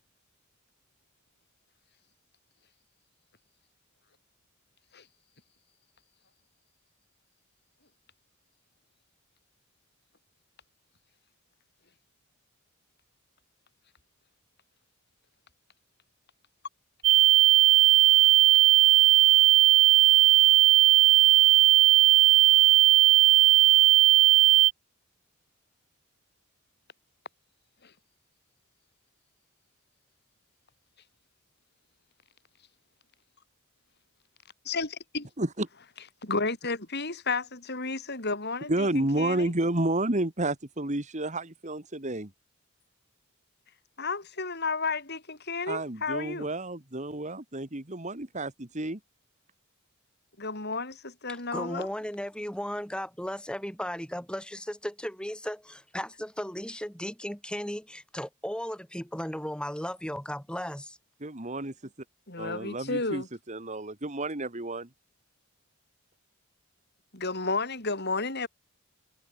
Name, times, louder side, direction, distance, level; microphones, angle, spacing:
sound 1, 17.0-24.7, right 15 dB, 65° right, 1.3 m, -18 dB
voice 1, 34.6-35.3 36.2-39.5 44.0-46.5 50.4-51.9 62.3-63.3 67.1-68.5, left 3 dB, 50° left, 6.3 m, -32 dB
voice 2, 38.7-42.3 45.7-49.0 61.2-61.7 62.4-64.9, right 1 dB, 35° right, 2.2 m, -31 dB
voice 3, 51.5-61.0, equal, 5° left, 4.7 m, -35 dB
head